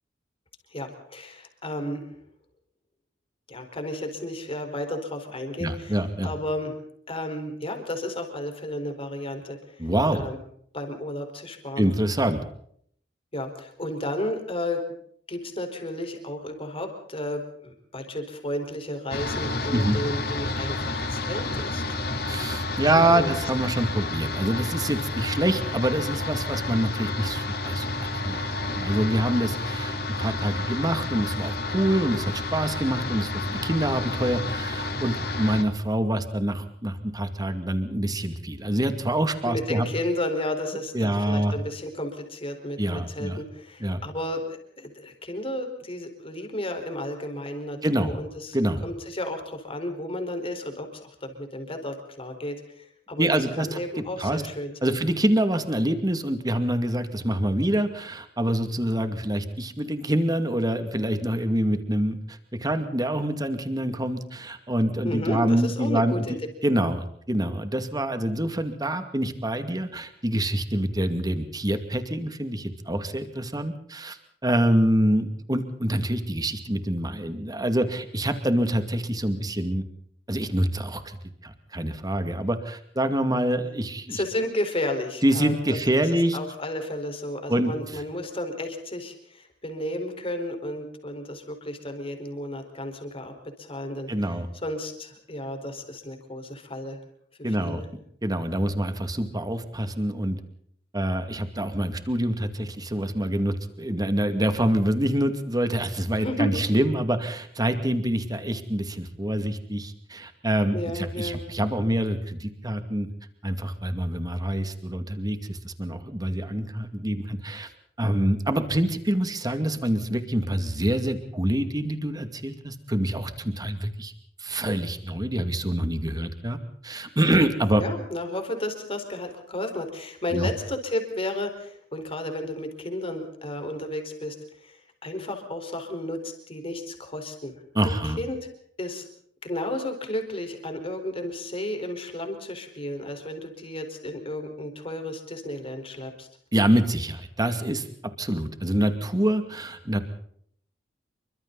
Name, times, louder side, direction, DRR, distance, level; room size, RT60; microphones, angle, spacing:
voice 1, 0.7-2.0 3.5-6.7 7.1-10.4 10.7-11.9 13.3-14.8 15.3-22.0 22.8-23.3 39.4-48.6 48.8-55.0 65.0-66.4 84.1-85.5 86.3-93.3 93.6-97.0 97.4-97.9 106.2-106.6 110.7-111.4 127.8-137.6 137.8-138.4 138.8-139.1 139.4-146.3, left 1 dB, 30° left, 5 dB, 4.6 m, -33 dB
voice 2, 5.6-6.3 9.8-10.3 11.8-12.4 19.7-20.0 22.3-28.4 28.7-39.9 40.9-41.6 42.8-43.4 43.8-44.0 47.8-48.1 48.5-48.8 53.2-53.8 54.2-54.4 54.8-66.4 66.6-74.2 74.4-79.8 80.3-81.2 81.4-84.2 85.2-86.4 87.5-88.0 94.1-94.5 97.4-97.8 98.2-100.4 100.9-113.1 113.4-117.7 118.0-124.1 124.4-126.6 126.8-127.8 130.3-130.5 137.7-138.2 146.5-147.9 148.2-150.0, right 1 dB, 20° right, 9 dB, 2.3 m, -26 dB
sound 1, 19.1-35.6, left 2 dB, 60° left, 2.9 m, -30 dB
28.5 x 24.5 x 4.1 m, 0.65 s
head